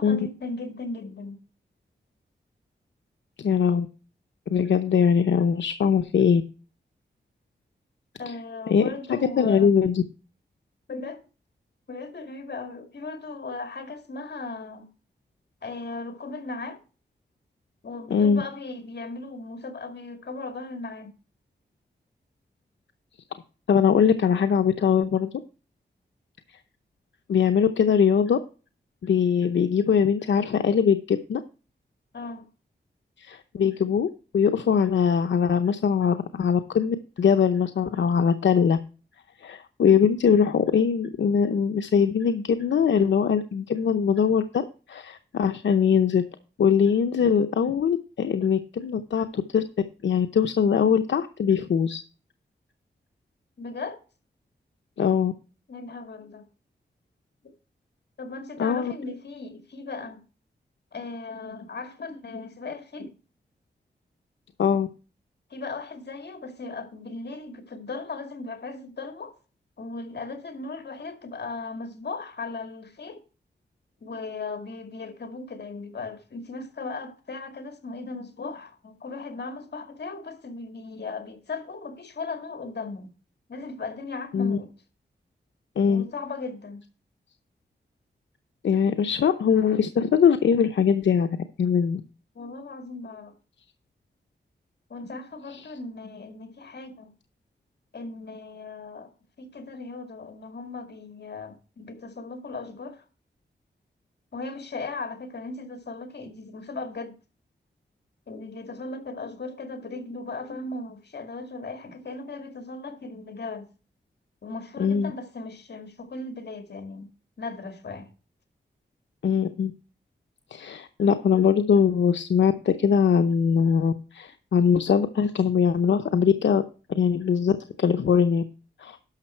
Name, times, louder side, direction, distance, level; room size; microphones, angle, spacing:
voice 1, 0.0-1.4 8.2-9.7 10.9-11.2 11.9-14.9 15.6-16.8 17.8-21.1 32.1-32.4 53.6-54.0 55.7-56.5 57.4-57.5 58.2-60.2 60.9-63.1 65.5-69.4 69.8-73.2 74.0-83.1 83.5-84.7 85.9-86.8 92.3-93.3 94.9-97.1 97.9-99.1 99.4-103.0 104.3-107.2 108.3-113.7 114.4-117.1 117.4-118.1, left 3 dB, 65° left, 2.2 m, -37 dB
voice 2, 3.4-3.9 4.5-6.4 8.7-10.0 18.1-18.4 23.7-25.3 27.3-28.4 29.0-31.4 33.2-38.8 39.4-44.6 44.9-46.2 46.6-49.6 50.0-52.0 55.0-55.3 58.6-58.9 64.6-64.9 84.3-84.6 85.8-86.0 88.6-92.0 114.8-115.1 119.2-119.7 120.5-126.6 127.0-128.4 128.8-129.0, left 7 dB, 85° left, 0.7 m, -22 dB
11.5 x 6.5 x 4.4 m
cardioid pair, 65°, 18 cm